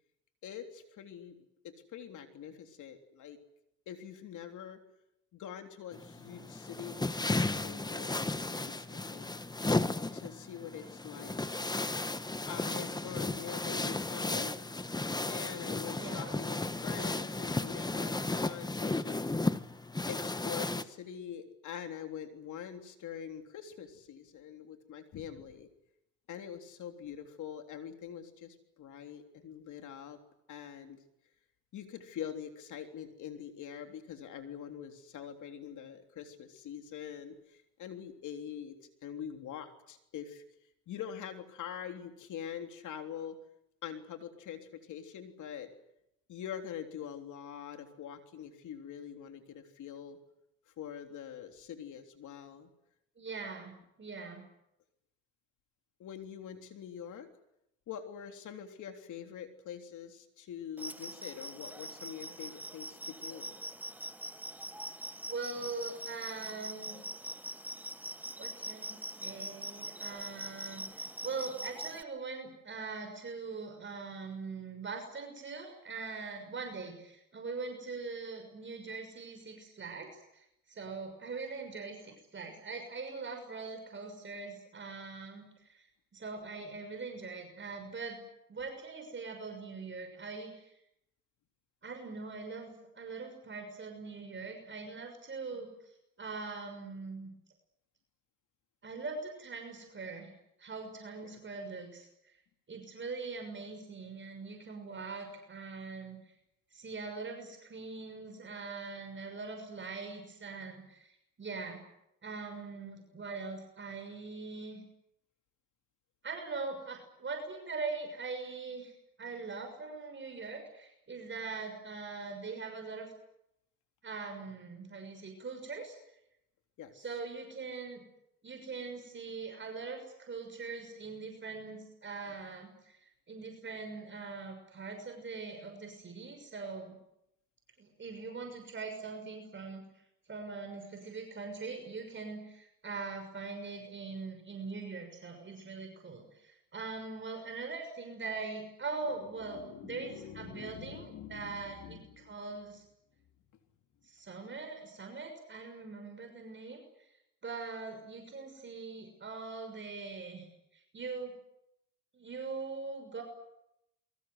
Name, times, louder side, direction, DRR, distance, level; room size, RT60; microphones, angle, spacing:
voice 1, 0.4-1.4 1.6-3.4 3.9-4.8 5.3-9.3 10.1-11.4 12.5-14.6 15.3-19.4 20.1-25.7 26.3-30.2 30.5-31.0 31.7-38.8 39.0-40.4 40.9-43.4 43.8-45.7 46.3-50.2 50.8-52.7 56.0-57.3 57.9-63.5 95.5-95.6 101.2-101.4 126.8-126.9 149.1-152.3, left 9 dB, 80° left, 5 dB, 3.5 m, -44 dB
sound 1, 5.9-20.8, left 2 dB, 15° left, 1.2 m, -34 dB
voice 2, 16.0-16.3 53.2-53.7 54.0-54.4 65.3-67.0 68.4-85.9 86.1-88.2 88.5-90.7 91.8-97.3 98.8-100.3 100.6-102.3 102.7-106.3 106.7-111.8 112.2-114.8 116.2-118.9 119.2-123.1 124.0-126.0 126.9-128.0 128.4-136.9 137.8-139.8 140.3-152.8 154.0-156.8 157.4-160.5 160.7-161.4 162.1-163.2, right 4 dB, 40° right, 4 dB, 6.3 m, -42 dB
sound 2, 60.8-72.0, right 1 dB, 5° right, 1.3 m, -43 dB
28.5 x 23.5 x 8.1 m, 0.82 s
cardioid pair, 90°, 30 cm